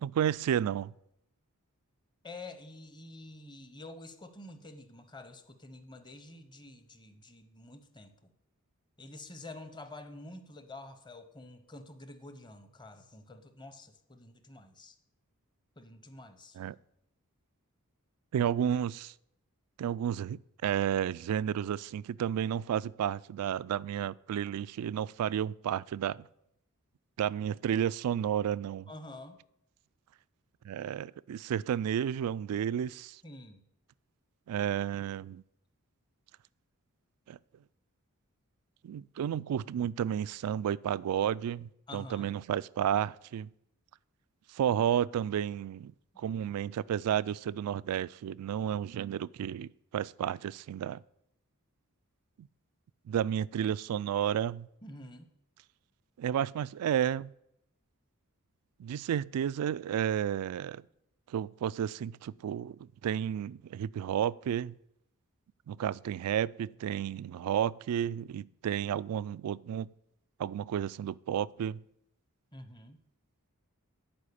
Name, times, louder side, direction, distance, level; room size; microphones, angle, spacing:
voice 1, 0.0-0.9 16.6-16.8 18.3-19.1 19.8-26.3 27.2-28.9 30.6-33.2 34.5-35.4 37.3-37.4 38.8-43.5 44.5-45.9 46.2-51.0 52.4-52.5 53.1-54.7 56.2-57.3 58.8-60.8 61.3-62.8 63.0-64.7 65.7-69.9 70.4-71.8, right 9 dB, 85° right, 0.3 m, -32 dB
voice 2, 2.2-8.1 9.0-14.9 15.8-16.6 28.9-29.4 33.2-33.6 41.9-42.3 54.8-55.3 72.5-73.0, left 2 dB, 20° left, 0.8 m, -48 dB
11.5 x 4.9 x 8.5 m
head